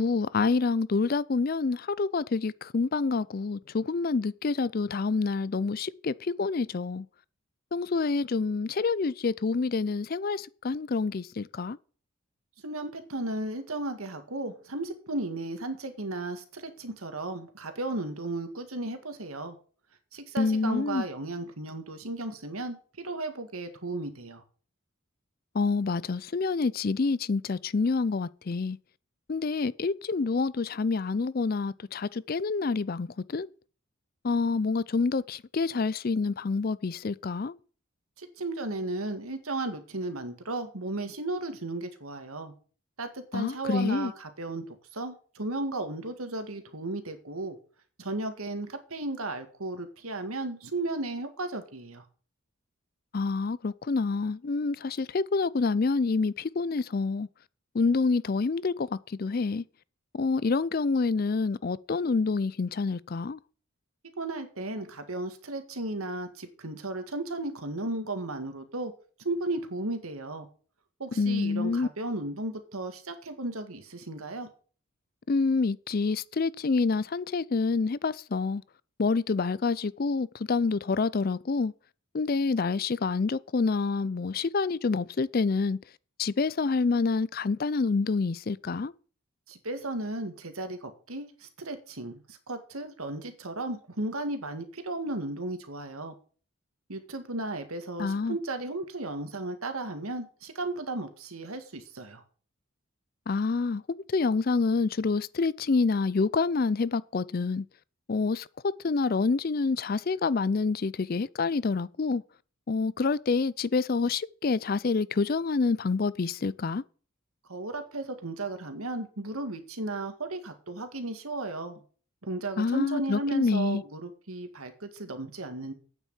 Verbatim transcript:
또 아이랑 놀다 보면 하루가 되게 금방 가고 조금만 늦게 자도 다음날 너무 쉽게 피곤해져. 평소에 좀 체력 유지에 도움이 되는 생활 습관 그런 게 있을까? 수면 패턴을 일정하게 하고 삼십 분 이내의 산책이나 스트레칭처럼 가벼운 운동을 꾸준히 해보세요. 식사 음. 시간과 영양 균형도 신경 쓰면 피로 회복에 도움이 돼요. 어, 맞아. 수면의 질이 진짜 중요한 것 같아. 근데 일찍 누워도 잠이 안 오거나 또 자주 깨는 날이 많거든? 어, 뭔가 좀 더 깊게 잘 수 있는 방법이 있을까? 취침 전에는 일정한 루틴을 만들어 몸에 신호를 주는 게 좋아요. 따뜻한 아, 샤워나 그래. 가벼운 독서, 조명과 온도 조절이 도움이 되고, 저녁엔 카페인과 알코올을 피하면 숙면에 효과적이에요. 아, 그렇구나. 음 사실 퇴근하고 나면 이미 피곤해서 운동이 더 힘들 것 같기도 해. 어 이런 경우에는 어떤 운동이 괜찮을까? 피곤할 땐 가벼운 스트레칭이나 집 근처를 천천히 걷는 것만으로도 충분히 도움이 돼요. 혹시 이런 음. 가벼운 운동부터 시작해 본 적이 있으신가요? 음 있지. 스트레칭이나 산책은 해 봤어. 머리도 맑아지고 부담도 덜하더라고. 근데 날씨가 안 좋거나 뭐 시간이 좀 없을 때는 집에서 할 만한 간단한 운동이 있을까? 집에서는 제자리 걷기, 스트레칭, 스쿼트, 런지처럼 공간이 많이 필요 없는 운동이 좋아요. 유튜브나 앱에서 아. 십 분짜리 홈트 영상을 따라하면 시간 부담 없이 할 수 있어요. 아, 홈트 영상은 주로 스트레칭이나 요가만 해 봤거든. 어 스쿼트나 런지는 자세가 맞는지 되게 헷갈리더라고. 어 그럴 때 집에서 쉽게 자세를 교정하는 방법이 있을까? 거울 앞에서 동작을 하면 무릎 위치나 허리 각도 확인이 쉬워요. 동작을 아, 천천히 그렇겠네. 하면서 무릎이 발끝을 넘지 않는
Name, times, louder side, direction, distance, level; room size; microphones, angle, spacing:
voice 1, 0.0-7.0 7.7-11.8 20.4-21.0 25.5-28.8 29.3-33.5 34.2-37.5 43.3-44.1 53.1-57.3 57.7-59.6 60.1-63.4 71.2-71.9 75.3-78.6 79.0-81.7 82.1-85.8 86.2-88.9 98.0-98.4 103.3-103.8 104.1-107.6 108.1-108.5 108.8-112.2 112.7-116.8 122.6-123.8, left 4 dB, 45° left, 0.4 m, -27 dB
voice 2, 12.6-19.6 20.1-24.4 38.2-42.5 43.0-47.6 48.0-52.0 64.2-68.9 69.2-70.5 71.0-74.5 89.5-96.1 96.9-102.2 117.5-121.8 122.3-125.7, right 2 dB, 85° right, 2.0 m, -35 dB
9.0 x 7.3 x 8.2 m
head